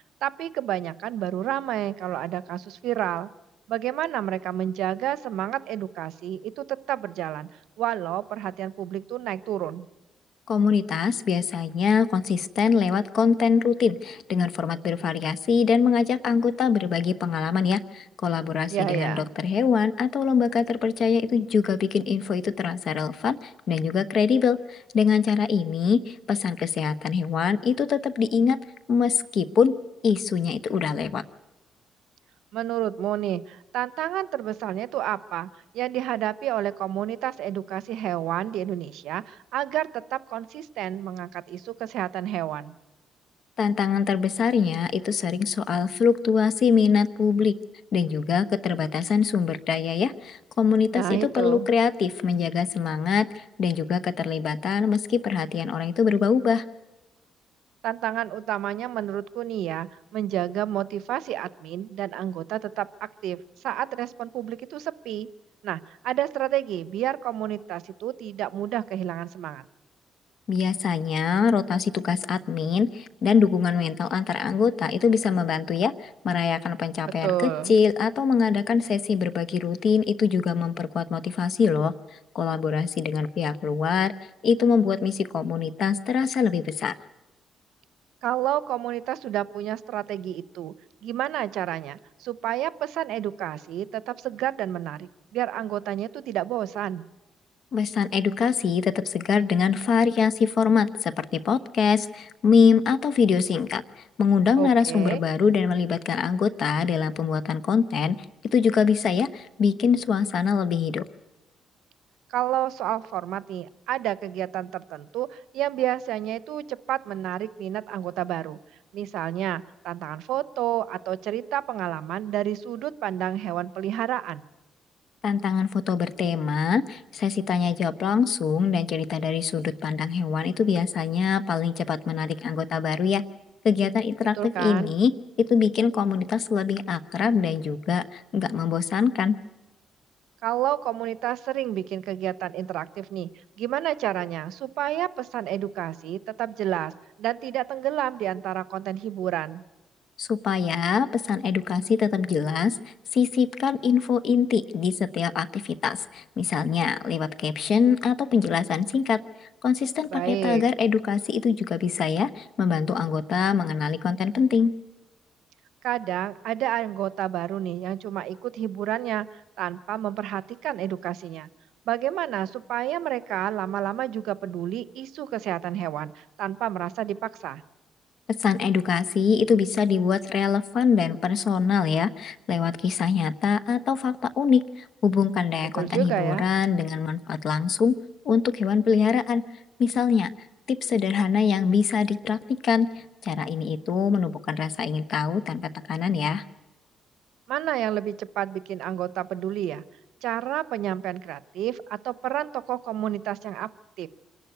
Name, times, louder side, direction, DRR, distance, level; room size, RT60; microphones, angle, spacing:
voice 1, 0.2-3.3 3.7-7.5 7.8-9.9 18.7-19.3 32.5-42.7 50.9-51.7 57.8-62.9 63.2-63.4 63.6-65.3 65.6-69.6 77.2-77.7 88.2-90.7 91.0-97.1 104.6-105.2 112.3-118.6 118.9-124.4 134.3-134.9 140.4-143.3 143.6-146.9 147.2-149.6 160.1-160.6 165.8-169.3 169.6-171.5 171.9-177.6 185.8-186.5 197.5-199.8 200.2-203.7 204.0-204.1, right 12 dB, 85° right, 18 dB, 0.7 m, -29 dB
voice 2, 10.5-28.6 28.9-29.7 30.0-31.2 43.6-47.5 47.9-56.6 70.5-81.9 82.3-84.1 84.4-86.9 97.7-108.2 108.5-111.0 125.2-133.2 133.6-135.1 135.4-139.4 150.2-152.8 153.1-159.2 159.6-164.7 178.3-187.9 188.2-189.4 189.8-190.3 190.7-192.9 193.2-196.4, left 6 dB, 65° left, 15 dB, 1.0 m, -24 dB
26.5 x 11.5 x 9.3 m, 1.1 s
cardioid pair, 90°, 0 cm